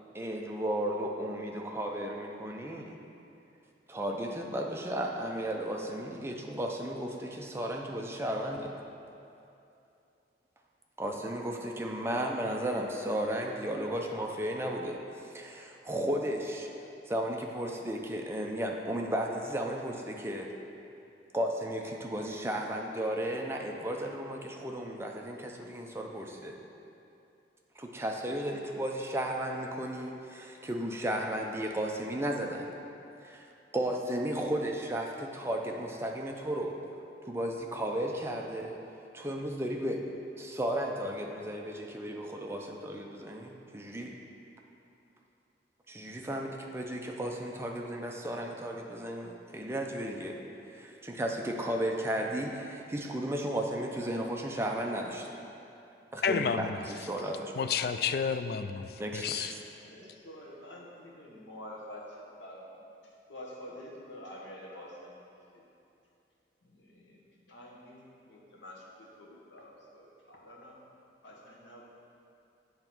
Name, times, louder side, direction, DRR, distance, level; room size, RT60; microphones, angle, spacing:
voice 1, 0.1-2.9 3.9-8.7 11.0-16.7 17.1-20.5 21.3-26.6 27.8-32.7 33.2-33.5 33.7-36.7 37.3-38.8 39.1-40.0 40.4-44.1 45.9-50.4 50.7-55.3 56.1-57.7 59.0-59.6, right 1 dB, 15° right, 1 dB, 0.5 m, -34 dB
voice 2, 56.2-56.8 57.6-59.5, left 6 dB, 55° left, 10 dB, 0.3 m, -30 dB
voice 3, 59.8-62.0 62.4-62.7 63.3-65.6 66.7-67.2 67.5-68.8 69.2-70.8 71.2-71.8, left 1 dB, 85° left, -4 dB, 1.4 m, -48 dB
8.0 x 3.9 x 5.9 m, 2.7 s
head